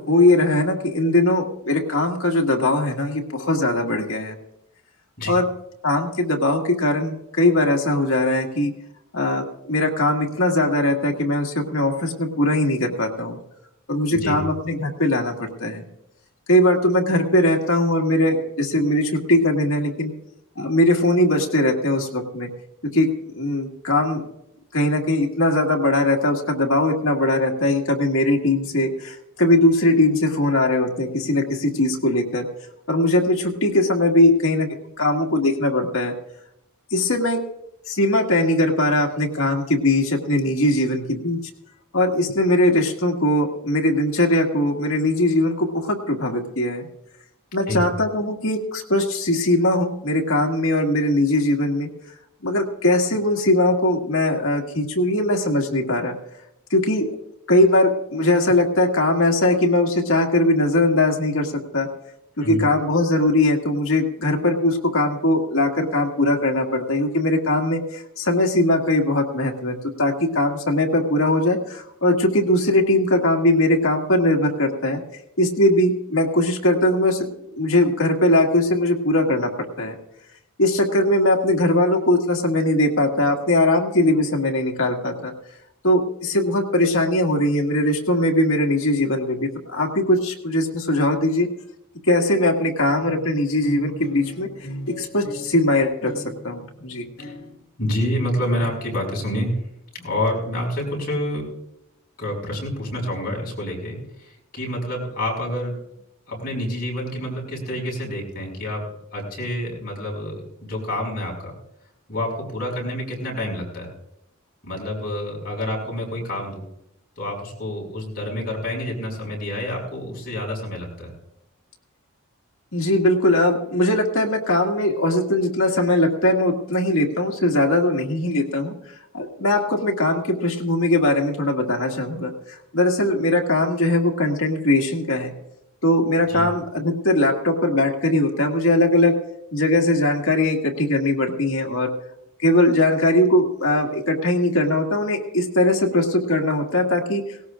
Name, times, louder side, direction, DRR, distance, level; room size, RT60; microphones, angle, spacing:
voice 1, 0.0-4.4 5.3-5.5 5.8-8.7 9.1-13.4 13.9-15.8 16.5-20.1 20.6-22.5 22.9-24.3 24.7-32.5 32.9-36.1 36.9-37.4 37.9-41.4 41.9-46.8 47.5-51.9 52.4-56.2 56.7-57.1 57.5-61.9 62.4-75.0 75.4-77.3 77.5-79.5 79.8-79.9 80.6-85.3 85.8-91.5 92.1-94.5 95.0-96.1 96.4-97.1 122.7-128.7 129.1-132.3 132.7-135.3 135.8-139.2 139.5-141.9 142.4-147.2, left 1 dB, 65° left, 1 dB, 2.0 m, -20 dB
sound 1, 93.0-97.6 98.0-99.0, equal, 80° left, 2.1 m, -38 dB
voice 2, 97.8-99.5 99.9-101.5 102.2-105.8 106.3-108.8 109.1-110.3 110.6-111.5 112.1-113.9 114.6-116.6 117.2-121.1 136.3-136.5, left 1 dB, 45° left, -1 dB, 5.5 m, -28 dB
18.0 x 17.5 x 2.5 m, 0.80 s
head